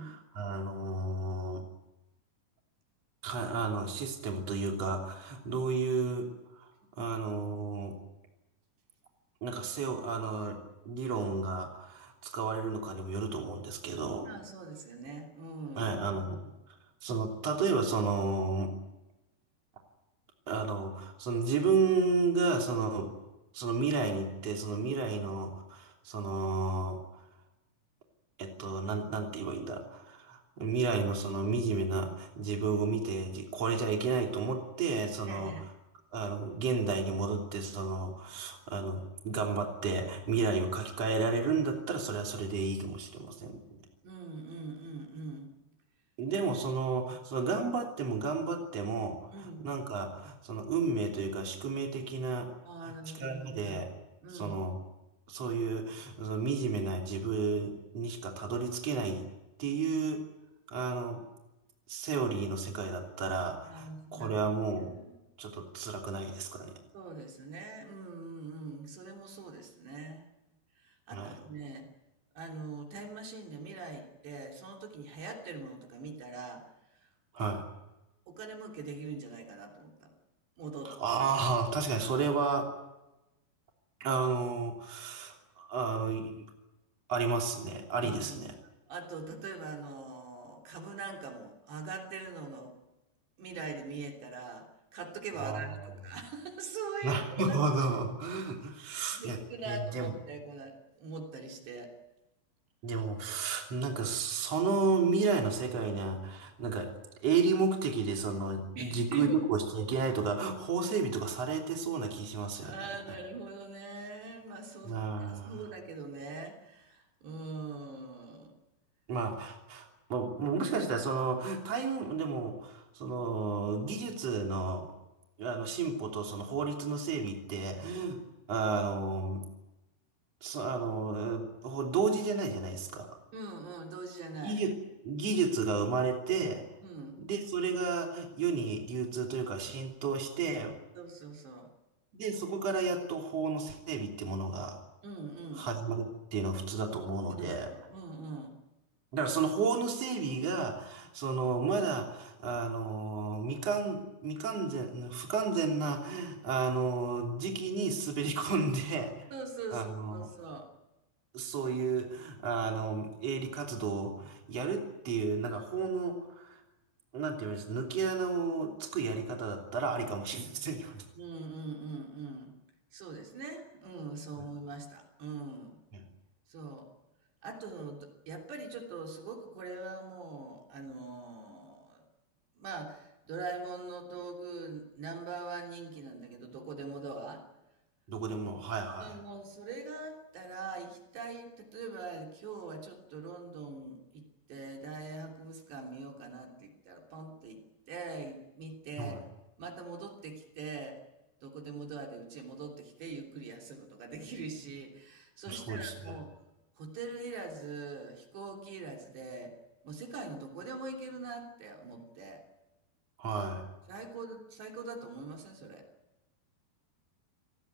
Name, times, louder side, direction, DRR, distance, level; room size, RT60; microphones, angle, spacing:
voice 1, 0.0-1.6 3.2-6.3 6.5-6.7 7.0-8.0 9.4-10.6 10.9-14.3 15.8-16.4 17.0-18.8 20.5-23.1 23.5-27.0 28.4-35.5 36.1-43.8 46.2-52.5 52.9-53.9 54.3-54.8 55.3-59.3 59.6-60.2 60.7-61.2 61.9-64.9 65.4-66.8 71.1-71.4 77.3-77.6 80.8-82.7 84.0-86.5 87.1-88.5 95.4-95.6 97.0-99.4 99.7-100.1 102.8-106.9 107.2-112.7 114.9-115.5 119.1-124.9 125.4-128.2 128.5-129.5 130.4-133.1 134.4-134.8 135.0-136.6 137.2-140.8 142.1-144.8 145.5-146.1 146.3-147.7 149.1-159.3 159.7-160.3 161.3-166.6 167.1-171.0 188.1-189.1 199.0-199.2 205.5-205.9 213.2-213.6, right 4 dB, 40° right, 1 dB, 3.9 m, -32 dB
voice 2, 14.2-16.0 16.3-16.4 35.3-35.7 44.0-45.5 49.3-49.7 52.7-53.9 54.2-54.6 63.7-64.4 64.8-65.1 66.9-70.3 70.8-71.9 72.4-76.6 77.0-77.1 78.3-80.1 80.6-81.0 88.0-88.5 88.9-92.8 93.4-97.6 99.1-101.9 108.8-109.4 112.6-118.5 133.3-134.6 136.8-137.2 141.0-141.7 145.0-145.7 147.4-148.5 159.3-160.7 170.4-170.7 171.2-172.6 172.9-175.8 176.5-176.9 177.4-182.0 182.6-187.4 189.0-197.6 197.9-199.2 199.6-201.0 201.4-206.4 206.8-209.6 209.8-212.4 213.9-215.9, right 4 dB, 75° right, 2 dB, 5.4 m, -43 dB
29.0 x 18.5 x 9.5 m, 0.99 s
omnidirectional pair, 4.9 m